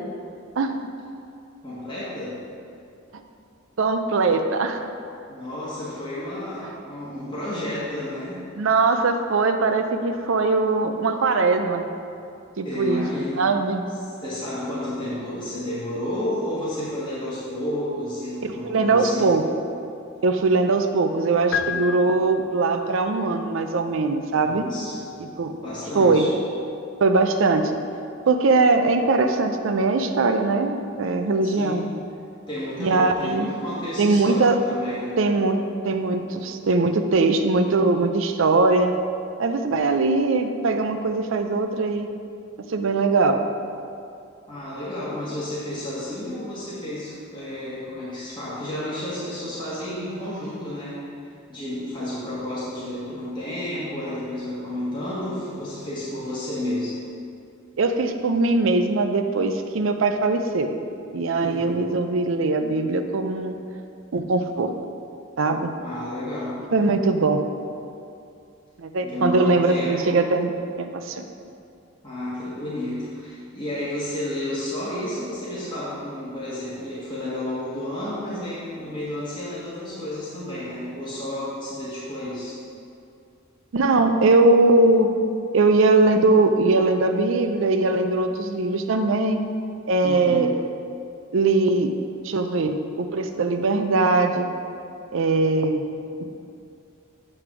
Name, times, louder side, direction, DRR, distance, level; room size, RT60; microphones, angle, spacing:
voice 1, 1.6-2.3 5.3-8.4 12.6-13.4 14.0-19.3 24.3-25.2 25.6-26.3 31.4-31.8 32.5-35.2 44.5-57.0 61.4-61.8 65.8-66.6 69.0-70.2 72.0-82.6 90.0-90.5, left 1 dB, 20° left, -9 dB, 1.3 m, -31 dB
voice 2, 3.8-4.8 8.6-11.9 12.6-13.0 13.4-13.8 18.4-19.4 20.2-24.6 25.4-25.5 25.9-26.3 27.0-27.8 28.3-31.9 32.8-33.5 34.0-34.6 35.2-38.9 39.4-42.1 42.7-43.4 57.8-60.7 61.1-63.6 64.1-64.7 65.4-65.7 66.7-67.4 68.8-70.5 70.8-71.2 83.7-85.1 85.5-89.4 89.9-90.5 91.3-91.9 92.2-94.5 95.1-95.8 96.2-96.3, right 3 dB, 70° right, 6 dB, 0.5 m, -21 dB
sound 1, 21.5-22.8, left 7 dB, 60° left, 0.3 m, -29 dB
8.6 x 3.3 x 6.0 m, 2.5 s
head